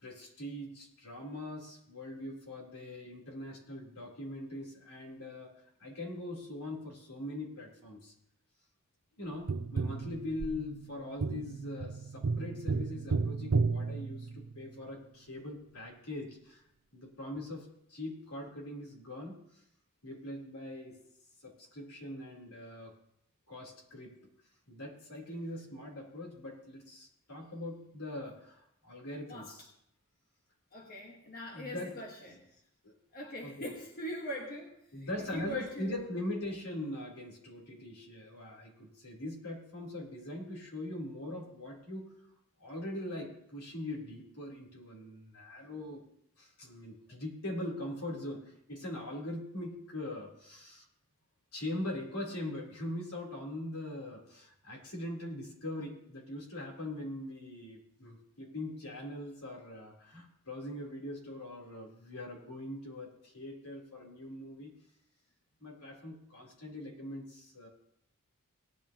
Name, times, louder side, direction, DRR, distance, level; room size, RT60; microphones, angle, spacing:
voice 1, 0.0-5.5 5.8-8.1 9.2-16.6 16.9-19.4 20.0-21.0 21.4-22.9 23.5-24.1 24.7-29.7 31.5-31.9 32.8-32.9 33.4-33.7 34.9-42.0 42.6-46.0 46.4-50.8 51.5-64.7 65.6-67.7, left 1 dB, 75° left, -2 dB, 3.6 m, -41 dB
Tap, 9.5-14.8 17.4-17.5, right 4 dB, 85° right, 0.6 m, -33 dB
voice 2, 30.7-32.4 33.1-36.0, equal, 40° left, -1 dB, 1.5 m, -42 dB
18.5 x 11.0 x 2.9 m, 0.75 s
head